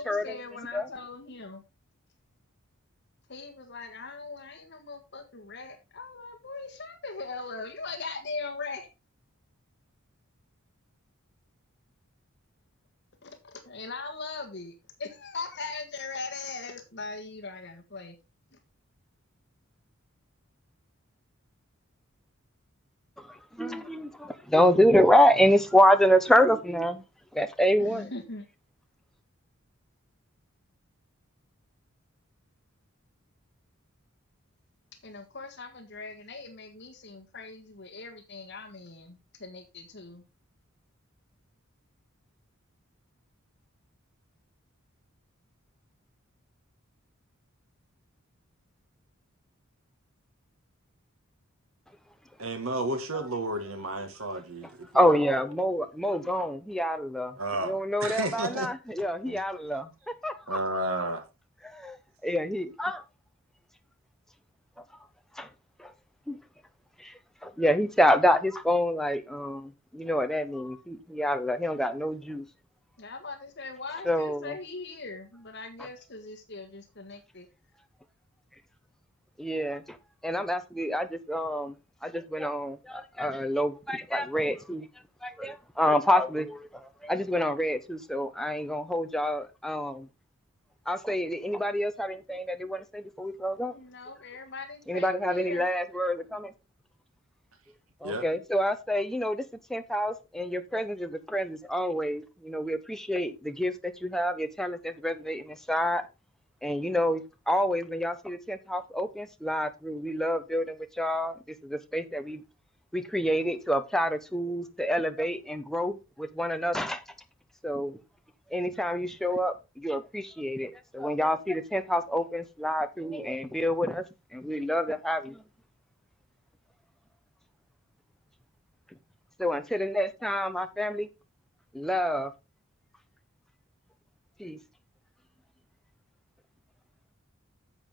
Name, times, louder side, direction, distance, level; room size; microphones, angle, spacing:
voice 1, 0.0-1.6 3.3-8.9 13.2-18.2 18.5-18.6 27.8-28.4 35.0-40.2 73.0-77.5 93.7-95.7, left 3 dB, 55° left, 1.5 m, -40 dB
voice 2, 23.3-27.0 27.3-28.1 54.9-57.3 57.6-60.6 61.6-62.0 62.2-63.0 65.4-65.5 65.8-65.9 66.3-66.4 67.0-67.1 67.4-72.4 74.0-74.5 79.4-80.0 80.2-81.7 82.0-84.8 85.2-90.1 90.9-93.8 94.9-96.5 98.0-99.4 99.7-106.0 106.6-112.4 112.9-117.0 117.6-118.0 118.5-124.0 124.3-125.4 129.4-131.1 131.7-132.3 134.4-134.6, equal, ahead, 0.9 m, -27 dB
voice 3, 52.4-55.2 57.4-58.7 59.3-59.4 60.5-61.2 98.0-98.3, right 1 dB, 85° right, 2.0 m, -32 dB
9.9 x 7.4 x 3.7 m
head